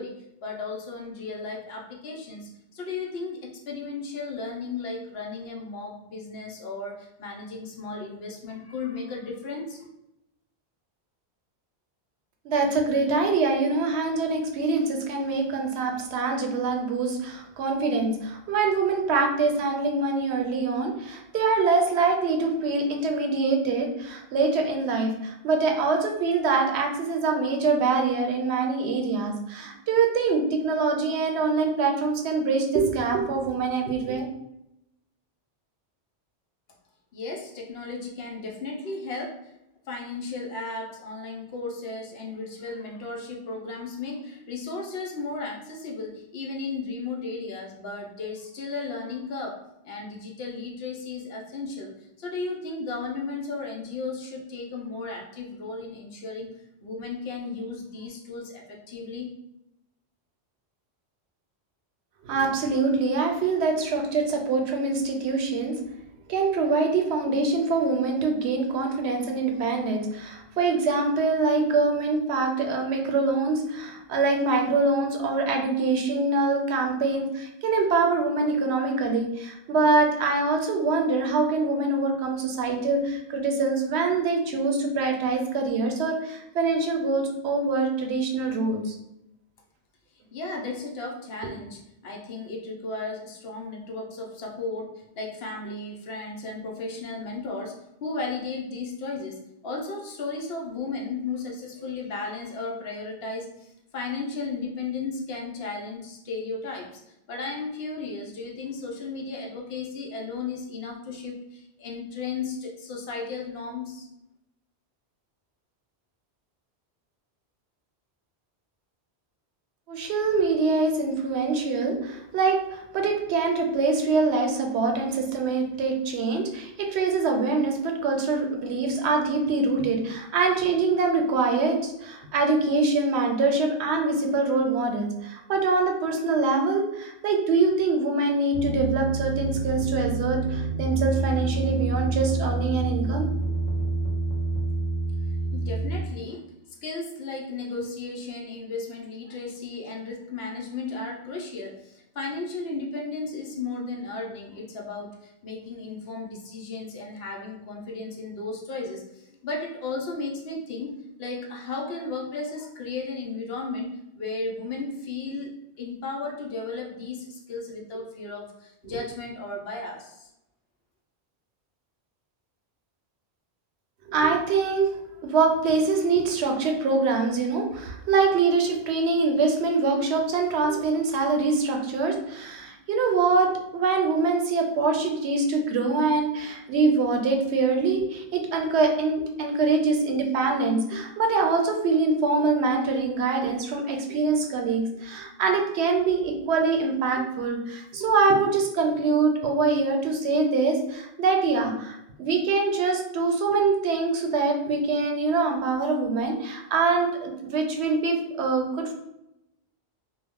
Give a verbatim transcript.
but also in real life applications. So, do you think experiential learning like running a mock business or managing small investment could make a difference? That's a great idea. You know, hands on experiences can make concepts tangible and boost confidence. When women practice handling money early on, they are less likely to feel intimidated later in life. But I also feel that access is a major barrier in many areas. Do you think technology and online platforms can bridge this gap for women everywhere? Yes, technology can definitely help. Financial apps, online courses, and virtual mentorship programs make resources more accessible even in remote areas, but there's still a learning curve and digital literacy is essential. So, do you think governments or N G Os should take a more active role in ensuring women can use these tools effectively? Absolutely. I feel that structured support from institutions can provide the foundation for women to gain confidence and independence. For example, like government backed uh, microloans, uh, like microloans or educational campaigns can empower women economically. But I also wonder, how can women overcome societal criticisms when they choose to prioritize careers or financial goals over traditional roles? Yeah, that's a tough challenge. I think it requires strong networks of support like family, friends, and professional mentors who validate these choices. Also, stories of women who successfully balance or prioritize financial independence can challenge stereotypes. But I am curious, do you think social media advocacy alone is enough to shift entrenched societal norms? Social media is influential, like, but it can't replace real life support and systematic change. It raises awareness, but cultural beliefs are deeply rooted, and changing them requires education, mentorship, and visible role models. But on the personal level, like, do you think women need to develop certain skills to assert themselves financially beyond just earning an income? Definitely, skills like negotiation, investment literacy, and risk management are crucial. Financial independence is more than earning, it's about making informed decisions and having confidence in those choices. But it also makes me think like how can workplaces create an environment where women feel empowered to develop these skills without fear of judgment or bias? I think workplaces need structured programs, you know, like leadership training, investment workshops, and transparent salary structures. You know what? When women see opportunities to grow and rewarded fairly, it encour- en- encourages independence. But I also feel informal mentoring guidance from experienced colleagues, and it can be equally impactful. So I would just conclude over here to say this, that yeah, we can just do so many things so that we can, you know, empower a woman, and which will be uh, good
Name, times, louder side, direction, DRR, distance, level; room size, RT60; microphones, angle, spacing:
voice 1, 0.0-9.9 37.1-39.5 39.9-59.3 90.3-114.1 145.5-146.5 146.8-170.3, left 3 dB, 75° left, 0 dB, 0.9 m, -35 dB
voice 2, 12.4-34.3 62.2-65.7 66.3-89.0 119.9-143.3 174.1-174.9 175.2-208.9, right 4 dB, 85° right, 3 dB, 0.8 m, -24 dB
sound 1, 138.5-146.0, right 3 dB, 50° left, 0.7 m, -28 dB
2.3 x 2.0 x 3.4 m, 0.84 s
omnidirectional pair, 1.1 m